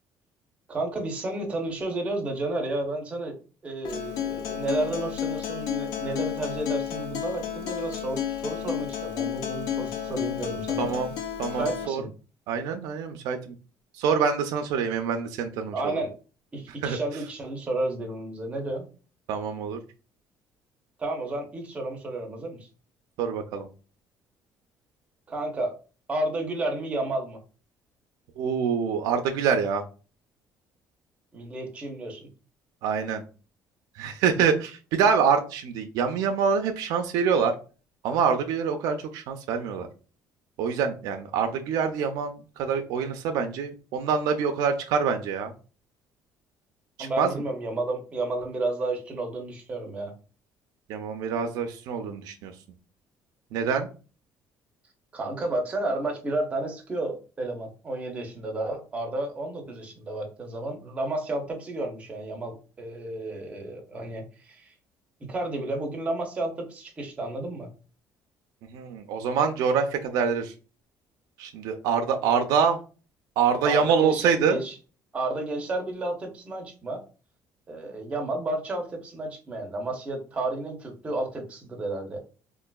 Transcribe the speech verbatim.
Kanka biz seninle tanışıyoruz ediyoruz da Caner, ya ben sana e, nelerden hoşlanırsın, ne- neleri tercih edersin bunlar hakkında biraz soru, soru sormak istiyorum. Onu, onu soru sorayım diyorum sana. Tamam, tamam Müsait sor. misin? Aynen, aynen müsaitim. Sor ben de sana sorayım hem ben de seni tanımış olurum. Aynen. İk, ikişerli ikişerli sorarız birbirimize. Ne diyor? Tamam olur. Tamam, o zaman ilk sorumu soruyorum. Hazır mısın? Sor bakalım. Kanka, Arda Güler mi Yamal mı? Oo, Arda Güler ya. Milliyetçiyim diyorsun. Aynen. Bir daha abi Arda şimdi Yami Yamal'a hep şans veriyorlar. Ama Arda Güler'e o kadar çok şans vermiyorlar. O yüzden yani Arda Güler de Yaman kadar oynasa bence ondan da bir o kadar çıkar bence ya. Ama ben Çıkmaz mı? bilmiyorum, Yamal'ın Yamal'ın biraz daha üstün olduğunu düşünüyorum ya. Yaman biraz daha üstün olduğunu düşünüyorsun. Neden? Kanka baksana, her maç birer tane sıkıyor eleman. on yedi yaşında daha. Arda on dokuz yaşında baktığın zaman. La Masia altyapısı görmüş yani Yamal. Ee, hani Icardi bile bugün La Masia altyapısı çıkıştı, anladın mı? Hı hı. O zaman coğrafya kaderdir. Şimdi Arda Arda Arda Arda Yamal genç, olsaydı genç, Arda Gençler Birliği altyapısından çıkma. Ee, Yamal Barça altyapısından çıkma yani. La Masia tarihinin köklü altyapısıdır herhalde.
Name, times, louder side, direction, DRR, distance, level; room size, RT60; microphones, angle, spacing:
voice 1, 0.7-3.4 3.6-10.9 11.6-12.1 15.7-16.1 16.5-18.9 21.0-22.7 25.3-25.8 26.1-27.4 31.3-32.3 47.0-50.1 55.1-64.7 65.3-67.7 73.6-74.8 75.1-77.0 77.7-82.2, right 2 dB, 20° right, 1 dB, 0.8 m, -31 dB
Acoustic guitar, 3.8-11.9, left 9 dB, 80° left, 0.6 m, -32 dB
voice 2, 10.8-11.1 11.4-12.0 12.5-13.5 13.9-16.0 16.7-17.0 19.3-19.8 23.2-23.7 28.4-29.8 32.8-33.2 34.0-37.6 38.0-39.9 40.6-45.5 47.0-47.4 50.9-52.5 53.5-53.9 68.7-70.5 71.4-72.8 73.4-74.6, right 6 dB, 90° right, 5 dB, 0.4 m, -25 dB
3.8 x 2.5 x 2.2 m, 0.35 s
cardioid pair, 165°, 6 cm